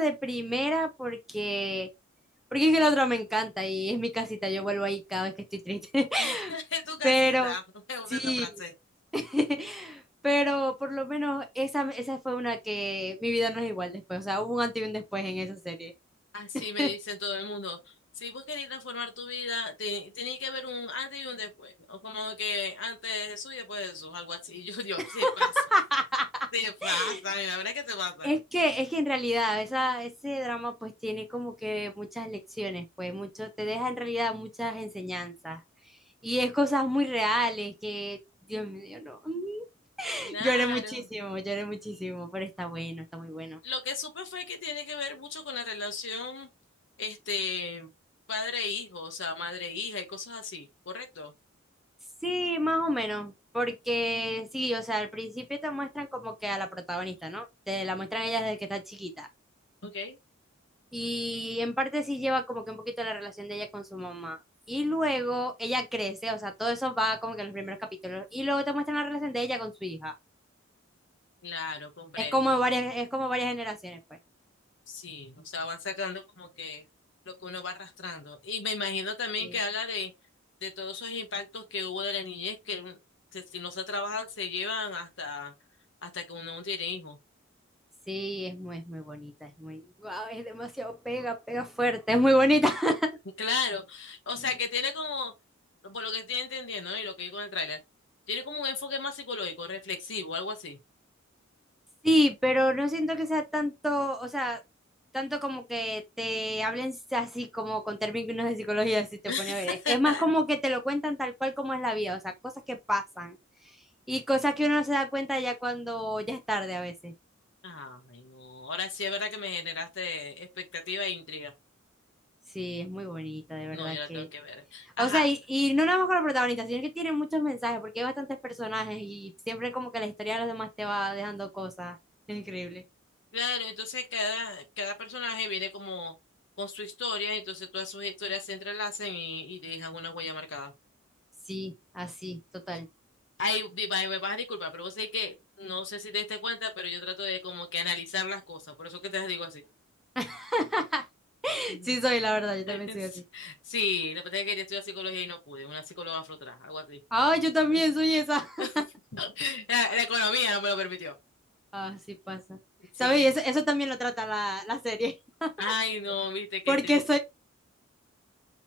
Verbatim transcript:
de primera porque, porque es que el otro me encanta y es mi casita, yo vuelvo ahí cada vez que estoy triste. ¿Tu Pero casita? Sí, pero por lo menos esa, esa fue una que mi vida no es igual después, o sea, hubo un antes y un después en esa serie. Así me dice todo el mundo. Si vos querés transformar tu vida, te, tenés que ver un antes y un después. O como que antes de Jesús y después de Jesús, algo así. Yo, yo, sí pasa. Sí pasa, la verdad que te pasa. Es que, es que en realidad esa, ese drama pues tiene como que muchas lecciones, pues mucho, te deja en realidad muchas enseñanzas. Y es cosas muy reales que, Dios mío, no. Claro. Lloré muchísimo, lloré muchísimo, pero está bueno, está muy bueno. Lo que supe fue que tiene que ver mucho con la relación, este... padre-hijo, o sea, madre-hija y cosas así, ¿correcto? Sí, más o menos, porque sí, o sea, al principio te muestran como que a la protagonista, ¿no? Te la muestran ella desde que está chiquita. Ok. Y en parte sí lleva como que un poquito la relación de ella con su mamá. Y luego ella crece, o sea, todo eso va como que en los primeros capítulos. Y luego te muestran la relación de ella con su hija. Claro, comprendo. Es como varias, es como varias generaciones, pues. Sí, o sea, van sacando como que lo que uno va arrastrando. Y me imagino también sí. que habla de, de todos esos impactos que hubo de la niñez, que si no se trabaja, se llevan hasta, hasta que uno no tiene hijos. Sí, es muy, es muy bonita, es muy... Wow, es demasiado pega, pega fuerte, es muy bonita. Claro, o sea que tiene como, por lo que estoy entendiendo, ¿no? Y lo que digo en el tráiler, tiene como un enfoque más psicológico, reflexivo, algo así. Sí, pero no siento que sea tanto, o sea... tanto como que te hablen así como con términos de psicología, si te pone a ver. Es más como que te lo cuentan tal cual como es la vida, o sea, cosas que pasan. Y cosas que uno no se da cuenta ya cuando ya es tarde a veces. Ay, no. Ahora sí es verdad que me generaste expectativa e intriga. Sí, es muy bonita, de verdad. No, yo la que... tengo que ver. Ajá. O sea, y, y no nada más con la protagonista, sino que tiene muchos mensajes, porque hay bastantes personajes y siempre como que la historia de los demás te va dejando cosas. Es increíble. Claro, entonces cada, cada personaje viene como con su historia, entonces todas sus historias se entrelazan y, y te dejan una huella marcada. Sí, así, total. Ay, me vas a disculpar, pero vos sé que, no sé si te diste cuenta, pero yo trato de como que analizar las cosas, por eso que te las digo así. Sí soy, la verdad, yo también soy así. Sí, lo que pasa es que yo estudio psicología y no pude, una psicóloga afrotrás, algo así. Ah, yo también soy esa. la, la economía no me lo permitió. Ah, sí pasa. Sí. ¿Sabes? Eso, eso también lo trata la, la serie. Ay, no, viste. Que porque te... soy...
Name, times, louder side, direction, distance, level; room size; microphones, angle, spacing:
voice 1, 0.0-1.9 2.5-6.5 7.0-7.5 8.1-8.6 9.1-15.9 16.5-16.9 25.0-26.5 26.8-27.2 28.2-35.6 36.2-38.2 38.5-39.6 40.0-43.6 52.2-59.3 60.9-64.4 64.7-70.1 72.2-74.0 79.4-79.5 88.1-93.2 102.0-104.6 105.1-113.4 114.1-117.1 122.5-124.3 125.0-132.0 132.3-132.8 141.5-142.9 150.2-151.1 151.4-153.2 157.1-158.8 161.7-162.6 163.0-165.1 165.4-165.5 166.7-167.2, equal, ahead, 0.5 m, -29 dB
voice 2, 6.2-7.6 7.9-8.7 16.3-17.8 18.2-25.5 26.5-28.3 40.2-41.0 43.6-46.5 47.0-47.9 48.3-51.3 59.8-60.2 71.4-72.6 74.9-76.8 77.3-80.1 80.6-83.0 83.3-85.5 86.0-87.2 93.4-95.3 95.8-97.8 98.3-100.8 109.3-110.2 117.6-121.5 123.7-125.3 133.3-136.1 136.6-140.7 142.7-142.8 143.4-149.6 151.7-152.0 152.7-157.0 157.7-157.8 158.6-158.7 159.1-161.1 162.9-163.3 165.6-167.2, left 4 dB, 60° left, 1.1 m, -34 dB
5.8 x 3.0 x 2.9 m
head